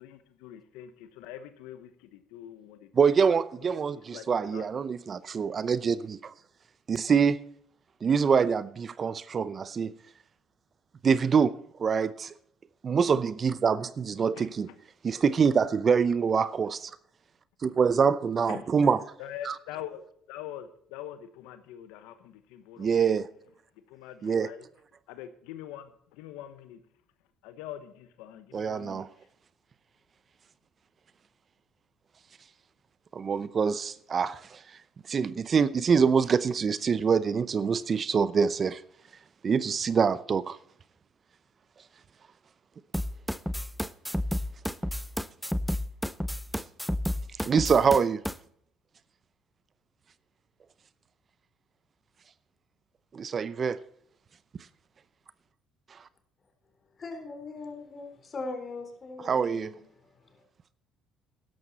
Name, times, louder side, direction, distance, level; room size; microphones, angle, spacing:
voice 1, 0.0-2.9 3.7-4.3 4.5-4.6 14.4-14.5 18.5-18.7 19.2-20.0 20.3-22.9 23.9-24.6 25.1-25.8 26.2-26.8 27.4-29.1, left 11 dB, 85° left, 1.0 m, -43 dB
voice 2, 2.9-6.3 6.9-7.4 8.0-9.9 11.0-11.5 11.8-12.3 12.8-14.7 15.0-16.9 17.6-19.1 19.4-19.6 22.8-23.3 24.2-24.5 28.5-29.1 33.1-34.6 35.1-38.8 39.4-40.6 47.5-48.2 53.1-53.8 59.2-59.7, right 6 dB, 40° right, 0.6 m, -25 dB
sound 1, 42.9-48.3, equal, ahead, 0.6 m, -31 dB
voice 3, 57.0-60.4, left 3 dB, 35° left, 3.6 m, -40 dB
13.0 x 11.0 x 4.1 m
supercardioid pair, 90°, 0 cm